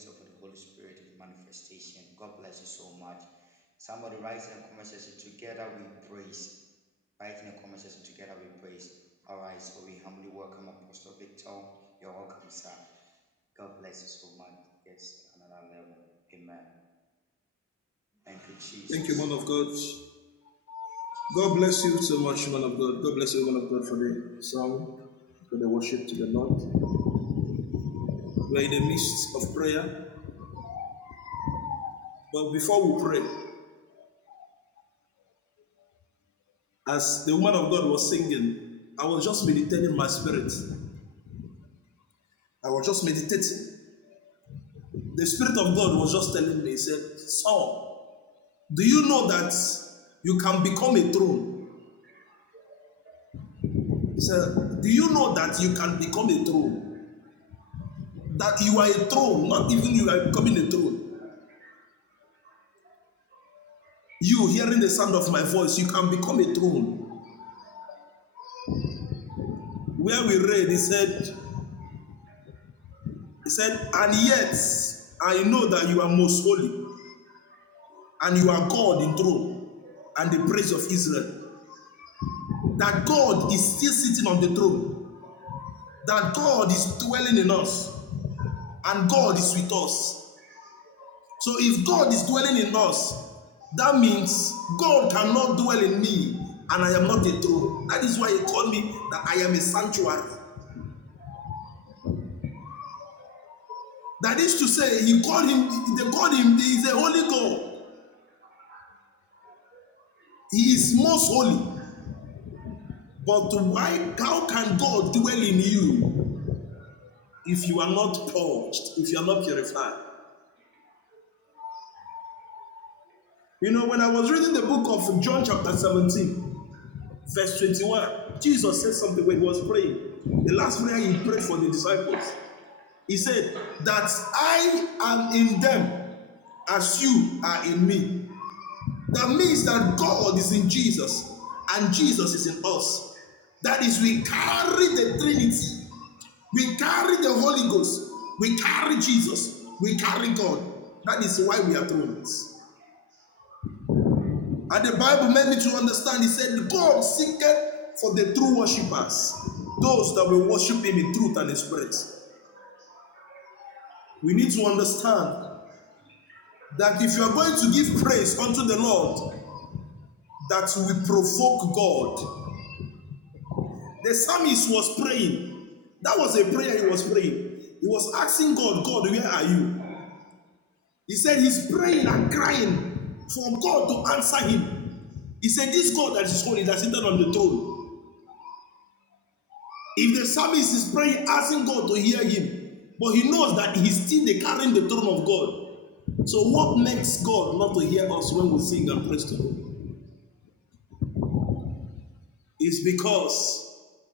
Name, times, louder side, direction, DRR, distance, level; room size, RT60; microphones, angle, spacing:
voice 1, 0.0-6.5 7.2-8.9 9.2-13.2 13.5-14.5 14.8-16.0 16.3-16.6 18.2-19.3 21.3-21.6 21.9-22.2, equal, 10° right, 0 dB, 1.6 m, -48 dB
voice 2, 18.9-20.0 20.7-24.9 25.5-29.9 30.4-33.4 34.3-34.5 36.9-38.6 39.0-40.9 41.3-41.5 42.6-43.7 44.5-44.6 44.9-47.9 48.7-49.8 50.2-51.4 53.3-56.8 57.7-61.0 63.5-63.8 64.2-68.0 68.4-71.9 73.0-73.2 73.5-77.2 77.7-77.8 78.2-79.5 80.2-81.3 82.0-85.0 85.4-90.2 91.1-93.2 93.7-100.4 100.8-100.9 101.3-101.7 102.0-102.2 102.5-107.6 110.5-111.7 112.1-112.8 113.2-116.6 117.5-120.0 121.6-122.9 123.6-126.6 127.0-132.2 133.1-133.5 133.8-136.0 136.5-143.0 143.6-150.7 151.0-152.5 153.6-162.1 163.6-165.4 166.7-169.8 170.3-172.9 173.5-175.4 176.0-177.4 177.8-179.7 181.1-184.9 185.2-187.8 188.3-188.6 189.5-192.5 193.0-195.6 196.1-199.9 201.1-201.6 202.6-203.6, left 8 dB, 80° left, 10 dB, 0.5 m, -24 dB
voice 3, 52.0-53.5 56.0-56.1 57.6-57.9 61.1-61.8 62.2-63.0 63.3-63.4 63.8-64.2 64.8-65.0 65.4-65.5 67.3-68.1 68.4-69.1 69.5-70.1 71.8-72.6 72.9-73.0 73.4-73.5 77.3-78.1 78.4-78.5 79.3-79.4 79.8-80.1 81.4-82.2 82.5-82.6 85.2-85.5 85.8-86.1 88.4-88.8 89.9-90.1 90.4-91.5 93.6-93.8 94.9-95.0 97.0-97.1 98.3-98.4 99.5-99.6 100.7-100.9 101.2-101.7 102.2-102.3 103.2-103.9 108.1-108.9 109.3-110.6 111.8-111.9 112.5-113.0 116.7-117.8 118.3-118.4 120.6-121.2 121.6-121.7 122.0-122.1 122.4-122.5 123.0-123.7 126.7-127.1 128.8-129.1 131.1-131.2 132.1-133.7 134.4-134.5 136.5-136.8 137.9-138.0 139.0-139.1 140.8-141.0 141.5-142.0 143.1-143.7 144.2-144.3 146.4-147.1 148.6-148.7 152.6-153.7 154.2-154.3 154.6-154.7 156.0-156.1 156.6-156.8 158.1-158.2 159.2-159.6 161.4-161.5 161.9-162.1 162.4-164.2 165.0-165.1 165.7-166.8 174.2-174.7 176.8-176.9 179.6-180.1, right 1 dB, 40° right, -2 dB, 2.5 m, -49 dB
13.0 x 6.6 x 2.5 m, 1.4 s
cardioid pair, 50°, 29 cm